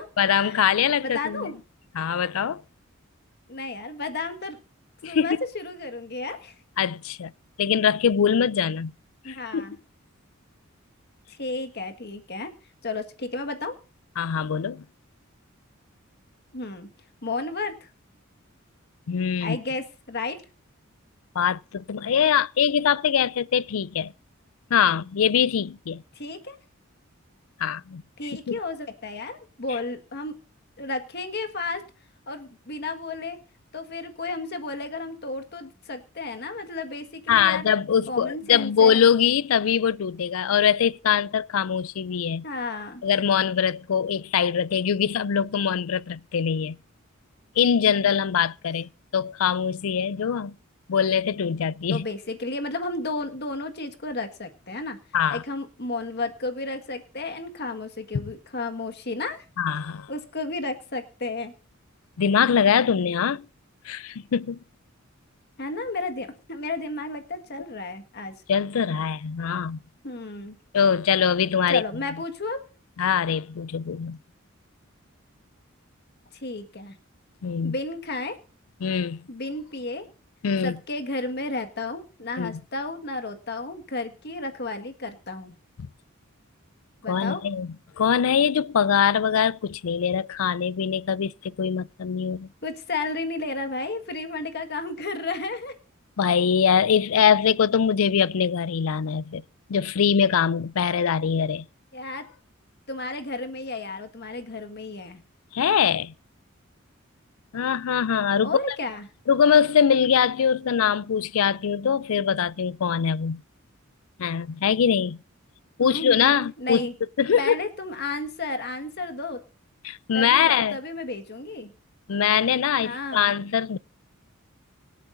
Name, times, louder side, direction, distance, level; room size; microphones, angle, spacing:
voice 1, 0.2-1.5 1.9-2.6 5.0-5.4 6.8-7.3 7.6-8.9 9.3-9.6 14.2-14.8 19.1-19.6 21.4-24.1 24.7-26.0 27.6-28.0 28.5-28.6 37.3-42.4 43.0-46.8 47.6-50.5 50.9-52.1 55.1-55.4 58.1-58.3 59.6-60.1 62.2-63.5 63.9-64.6 68.5-69.8 70.7-71.8 73.0-74.2 77.4-77.7 78.8-79.2 80.4-80.8 82.4-82.6 85.8-85.9 87.1-92.5 96.2-99.4 99.7-101.7 105.5-106.1 107.5-108.7 109.3-113.4 114.2-115.2 115.8-116.9 117.2-117.5 119.8-120.8 122.1-123.8, left 7 dB, 85° left, 0.4 m, -23 dB
voice 2, 1.0-1.5 3.5-4.6 5.1-6.5 9.2-9.7 11.3-12.5 12.8-13.8 16.5-16.9 17.2-17.9 19.4-20.4 26.2-26.6 28.2-30.4 30.8-31.8 32.3-33.4 33.7-37.7 38.1-39.0 42.4-43.0 51.9-55.0 55.3-59.4 60.1-61.5 65.6-68.4 70.0-70.6 71.7-72.6 76.3-77.0 77.6-78.4 79.3-80.1 80.6-85.6 87.0-87.4 92.6-95.8 101.9-102.3 102.9-105.2 108.4-109.1 115.8-116.9 117.4-119.4 120.1-121.7 122.8-123.3, left 3 dB, 50° left, 1.7 m, -32 dB
25.0 x 8.4 x 2.6 m
head